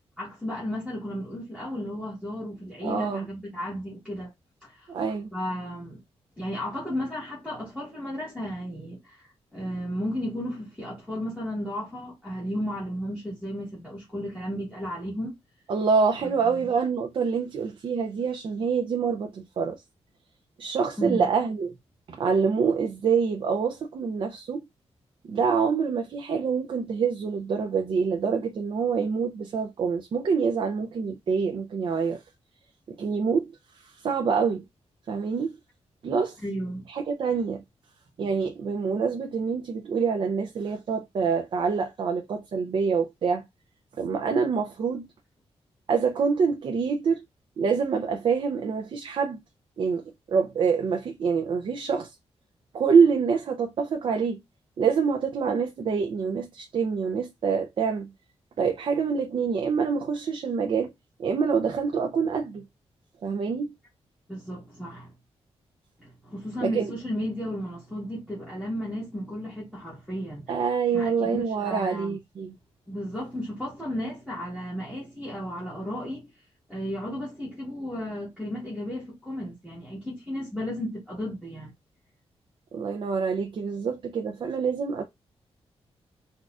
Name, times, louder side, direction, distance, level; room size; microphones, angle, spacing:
voice 1, 0.2-4.3 4.6-4.9 5.3-6.0 6.4-9.2 9.5-15.3 16.2-16.3 21.0-21.2 36.4-36.9 64.3-65.1 66.0-70.5 70.9-72.2 72.9-76.2 76.7-81.7, equal, ahead, 1.2 m, -34 dB
voice 2, 2.8-3.3 4.9-5.3 15.7-19.8 20.6-21.7 22.1-24.6 25.2-32.2 32.9-33.4 33.7-34.6 35.1-35.5 36.0-36.4 36.9-37.6 38.2-43.4 44.0-45.1 45.9-47.2 47.6-49.4 49.8-50.0 50.3-52.1 52.7-54.4 54.8-58.1 58.6-60.9 61.2-62.7 63.2-63.7 66.6-66.9 70.5-72.5 82.7-85.0, right 5 dB, 50° right, 0.4 m, -26 dB
4.0 x 2.4 x 2.3 m
wide cardioid pair, 175°, 11 cm